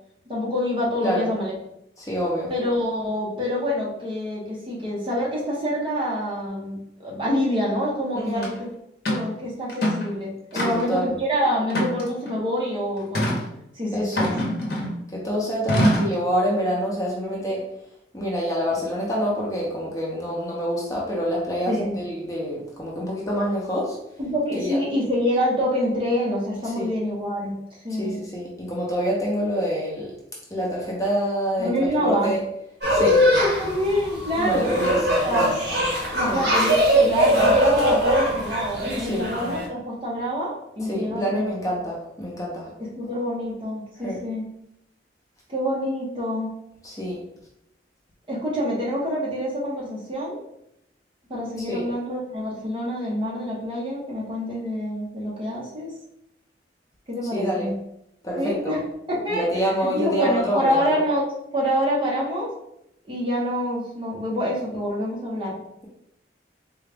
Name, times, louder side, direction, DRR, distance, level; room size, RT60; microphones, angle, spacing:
voice 1, 0.3-1.5 2.5-8.7 9.1-13.4 13.7-14.3 14.8-14.9 21.7-22.0 24.2-27.6 27.8-28.2 31.6-32.3 33.0-35.0 35.2-35.6 36.1-41.4 42.8-44.5 45.5-46.5 48.3-50.4 51.3-55.9 57.1-57.7 58.4-58.8 59.1-59.5 59.8-61.2 61.5-62.5 63.1-65.6, left 1 dB, 30° right, -5 dB, 0.9 m, -26 dB
voice 2, 2.0-2.5 8.1-8.5 10.6-11.1 13.9-14.4 15.1-17.7 18.1-24.0 24.5-24.8 26.6-26.9 28.0-30.1 30.5-32.4 32.9-33.1 34.4-35.2 36.3-36.4 39.0-39.3 40.9-42.7 44.0-44.2 46.8-47.2 51.6-51.9 57.3-57.7 58.2-58.8 59.3-61.0, equal, 20° left, -4 dB, 0.7 m, -27 dB
sound 1, 8.4-8.5 9.1-9.3 9.7-10.1 10.6-11.0 11.7-12.4 13.1-13.4 14.2-15.0 15.7-16.2, equal, 55° left, 0.8 m, -24 dB
sound 2, 32.8-39.6, right 1 dB, 70° right, 1.2 m, -22 dB
3.8 x 2.3 x 3.4 m, 0.80 s
head